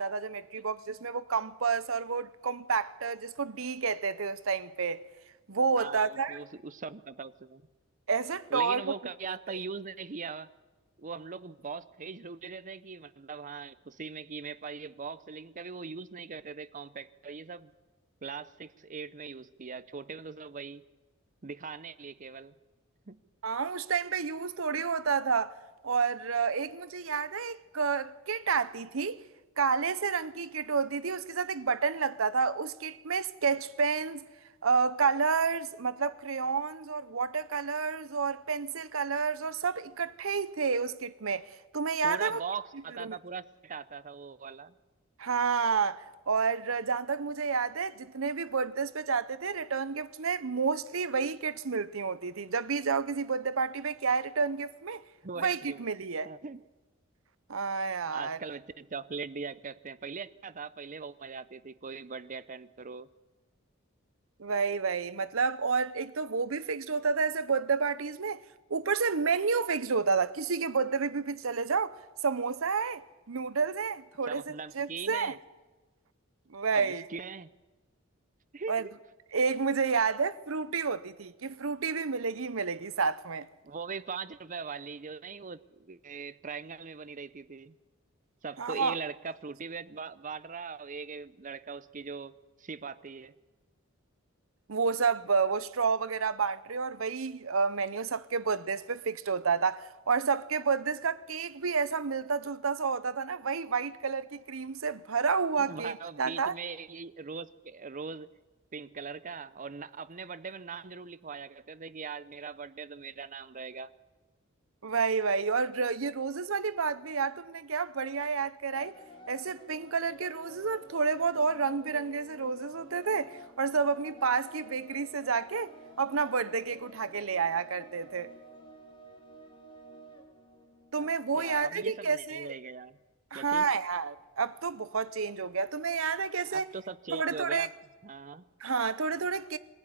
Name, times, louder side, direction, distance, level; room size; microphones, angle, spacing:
voice 1, 0.0-5.0 5.5-6.4 8.1-8.9 9.5-9.6 23.4-25.5 25.8-29.2 29.6-34.2 34.6-42.4 43.0-43.1 45.2-55.0 55.4-56.3 57.5-58.4 64.4-68.4 68.7-72.0 72.2-73.0 73.3-75.4 76.5-77.0 78.7-78.8 79.3-83.5 88.6-89.0 94.7-106.5 114.8-118.9 119.3-125.7 126.0-128.3 130.9-132.6 133.3-136.7 137.1-137.7 138.6-139.6, right 5 dB, 75° right, 0.8 m, -30 dB
voice 2, 5.8-7.6 8.5-10.5 11.0-17.7 18.2-20.8 21.4-22.5 23.1-23.2 42.0-44.7 55.2-56.6 58.1-63.1 74.2-75.4 76.7-77.5 78.5-78.9 83.6-87.8 88.4-93.3 105.6-108.3 108.7-113.9 131.0-133.0 133.3-133.7 136.5-137.7 138.0-138.4, right 5 dB, 40° right, 0.7 m, -41 dB
sound 1, 118.7-131.5, right 1 dB, 25° left, 2.2 m, -52 dB
22.5 x 15.0 x 9.7 m
head